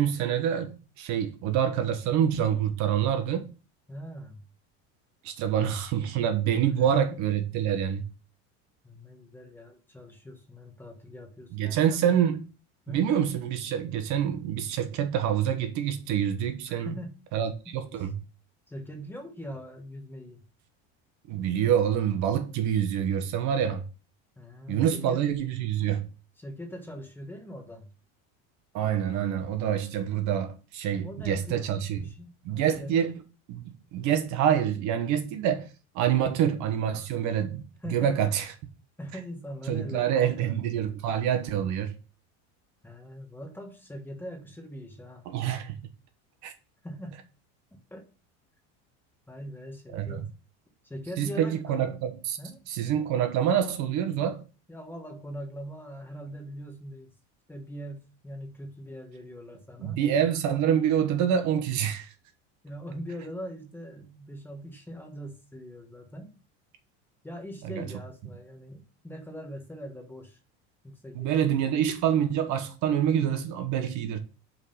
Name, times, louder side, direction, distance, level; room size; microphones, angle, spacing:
voice 1, 0.0-3.5 5.2-8.0 11.5-12.4 12.9-16.9 17.3-18.1 21.3-23.8 24.7-26.1 28.7-32.0 32.4-33.1 33.5-33.6 33.9-35.7 35.9-37.6 37.9-38.5 39.7-41.9 45.3-45.8 46.4-46.5 49.9-50.2 51.2-52.4 52.7-54.4 59.8-62.1 67.6-67.8 71.1-74.2, right 9 dB, 60° right, 1.2 m, -26 dB
voice 2, 3.9-4.4 6.7-7.2 8.8-12.1 12.9-13.0 16.7-17.2 18.7-20.4 24.4-25.2 26.4-27.9 31.0-33.0 37.8-38.3 39.0-40.6 42.8-45.3 46.8-47.2 47.9-48.1 49.3-50.2 50.8-51.8 52.4-52.6 54.7-57.1 57.5-60.0 62.6-66.3 67.2-70.4 70.8-71.6, equal, 5° left, 1.4 m, -41 dB
5.5 x 4.9 x 5.6 m
cardioid pair, 140°, 33 cm